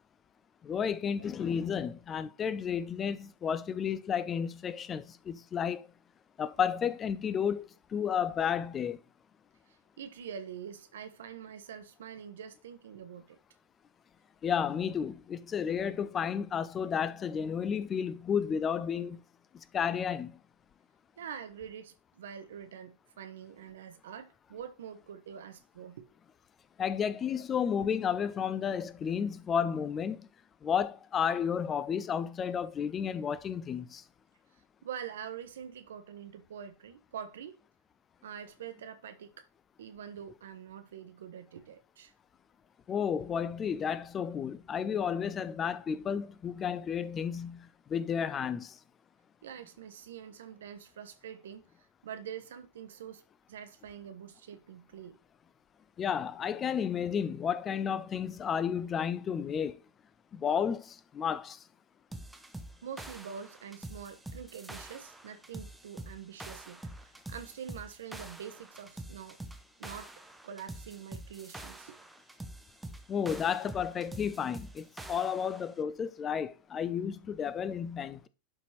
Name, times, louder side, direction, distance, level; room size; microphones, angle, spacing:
voice 1, 0.6-5.9 6.4-9.0 14.4-19.2 19.7-20.4 26.8-30.3 30.6-34.0 42.9-48.7 56.0-59.8 60.3-61.6 73.1-78.3, left 7 dB, 25° left, 0.5 m, -32 dB
voice 2, 9.7-13.4 21.2-26.1 34.8-37.5 38.2-39.5 39.8-42.1 49.4-51.6 52.0-53.2 53.5-55.2 62.8-69.4 69.8-70.1 70.4-72.0, right 8 dB, 60° right, 1.0 m, -45 dB
sound 1, 62.1-75.7, right 1 dB, 5° right, 0.9 m, -46 dB
11.5 x 4.1 x 3.1 m
figure-of-eight pair, 90°, 0 cm